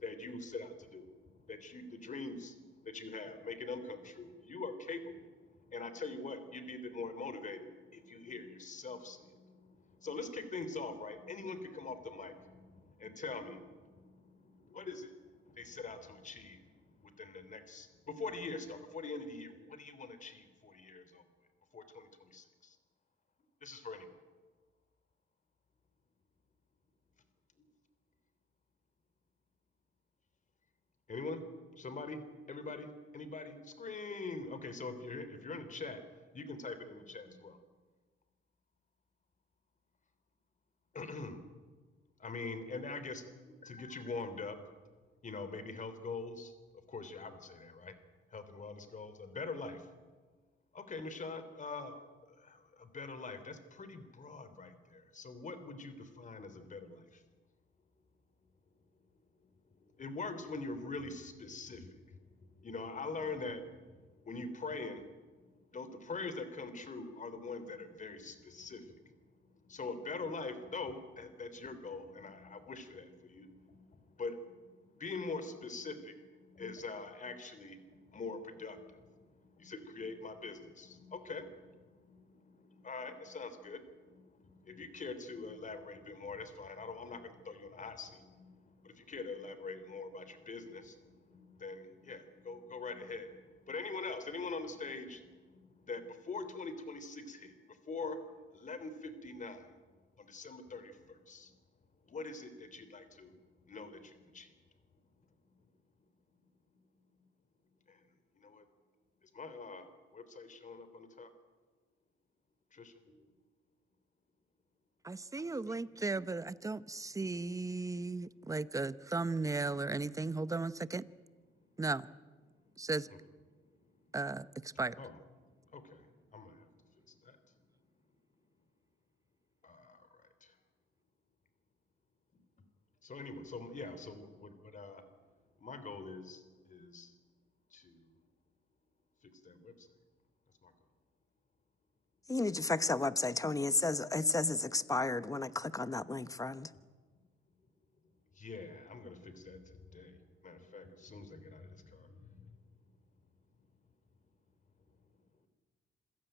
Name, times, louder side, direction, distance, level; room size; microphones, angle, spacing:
voice 1, 0.0-1.0 1.5-2.5 2.9-5.0 5.7-7.7 8.1-9.2 10.0-12.3 13.0-13.6 14.7-15.0 15.6-16.0 16.2-16.5 17.2-17.9 18.2-19.5 19.8-20.3 20.9-21.0 21.7-21.8 22.3-22.4 23.6-24.0 31.1-31.4 31.8-32.2 32.5-32.9 33.1-36.0 36.3-37.5 40.9-41.4 42.2-43.2 43.6-44.5 45.2-46.5 46.9-47.9 48.3-49.8 50.7-51.9 52.9-54.7 55.2-57.0 60.0-61.8 62.6-63.6 64.3-65.0 65.7-68.8 69.7-73.4 74.2-74.3 75.0-75.9 76.6-77.8 78.1-78.8 79.6-81.4 82.8-83.8 84.7-87.2 87.5-88.1 89.1-90.8 91.6-93.3 93.7-95.2 95.9-96.0 96.3-97.4 97.9-98.2 98.6-99.6 100.3-100.8 101.3-101.4 102.1-103.3 103.7-103.9 104.3-104.4 109.4-109.8 110.1-111.3 125.0-125.1 126.3-126.5 133.1-135.0 135.6-136.4 136.7-137.1 148.4-149.6 149.9-150.1 150.4-151.6, left 3 dB, 40° left, 3.3 m, -43 dB
voice 2, 115.0-121.1 121.8-122.1 122.8-123.1 124.1-125.0, right 3 dB, 15° right, 0.8 m, -36 dB
voice 3, 142.3-146.7, left 3 dB, 15° left, 1.0 m, -32 dB
26.5 x 16.0 x 9.1 m
cardioid pair, 90°, 20 cm